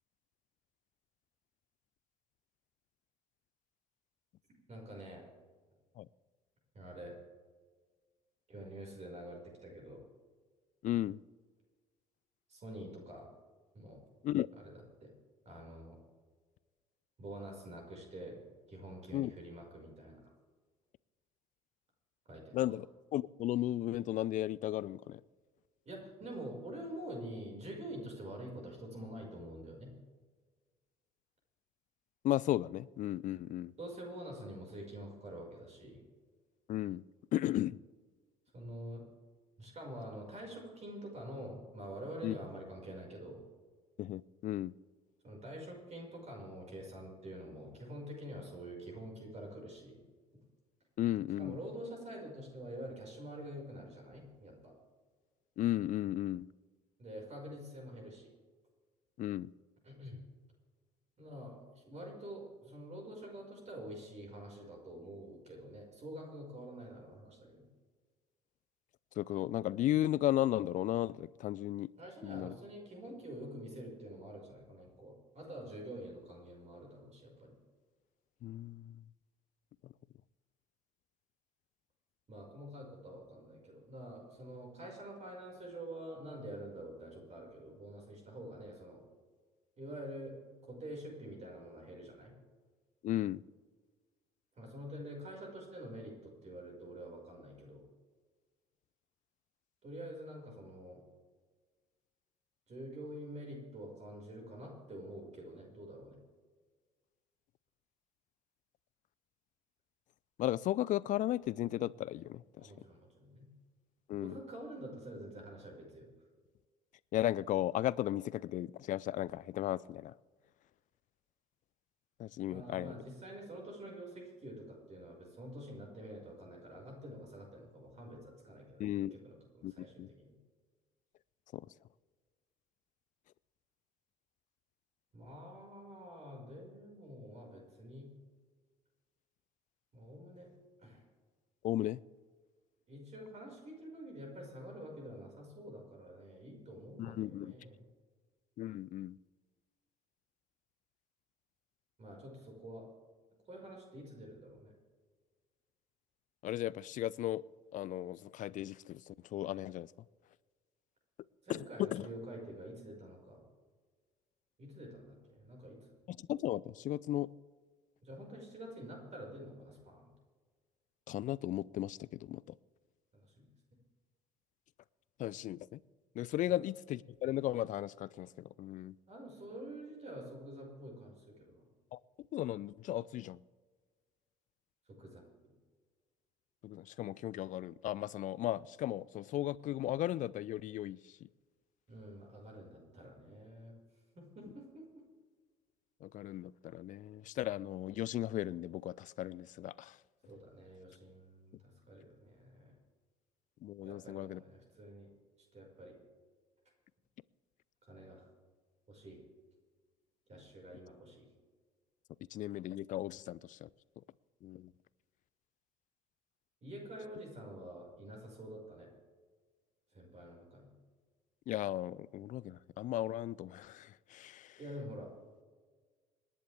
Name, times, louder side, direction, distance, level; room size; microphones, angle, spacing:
voice 1, 4.7-5.2 6.7-7.1 8.5-10.0 12.5-13.3 13.7-14.0 14.6-14.7 15.0-15.1 15.5-16.0 17.2-18.4 18.7-20.2 22.3-22.6 25.9-29.9 33.8-36.0 38.5-39.0 39.6-43.4 45.2-50.0 51.4-54.7 57.0-58.3 59.8-60.2 61.2-67.7 72.0-77.5 82.3-89.0 89.8-90.4 90.7-92.3 94.6-97.9 99.8-101.0 102.7-106.2 112.6-113.5 114.2-116.1 122.4-130.4 135.1-138.1 139.9-140.5 140.8-141.0 142.9-147.9 152.0-152.9 153.5-154.7 161.4-163.4 164.6-165.8 168.0-170.1 173.4-173.5 176.4-176.6 179.1-181.7 184.9-185.2 191.9-193.7 194.1-194.8 200.3-202.7 203.8-205.1 205.5-206.0 207.9-208.3 208.9-209.2 210.3-211.3 216.6-218.9 219.9-220.7 224.6-225.1, right 1 dB, 35° right, 5.4 m, -47 dB
voice 2, 10.8-11.2 14.2-14.5 19.1-19.3 22.5-22.9 23.1-25.2 32.2-33.7 36.7-37.0 37.3-37.8 42.2-42.3 44.0-44.7 51.0-51.6 55.6-56.5 59.2-59.5 69.2-71.9 72.2-72.5 78.4-79.0 93.0-93.4 110.4-112.7 114.1-114.4 117.1-120.1 122.2-122.9 128.8-129.2 129.6-130.1 131.5-131.7 141.6-142.0 147.0-147.5 148.6-149.2 156.4-157.4 157.7-159.9 161.5-162.1 166.1-167.3 171.1-172.4 175.2-175.8 176.1-178.9 181.9-182.0 182.3-183.4 186.6-191.3 196.0-200.0 203.6-204.4 212.3-213.7 214.4-214.7 221.5-224.6, left 13 dB, 40° left, 0.4 m, -35 dB
26.0 x 11.0 x 3.5 m
figure-of-eight pair, 55°, 19 cm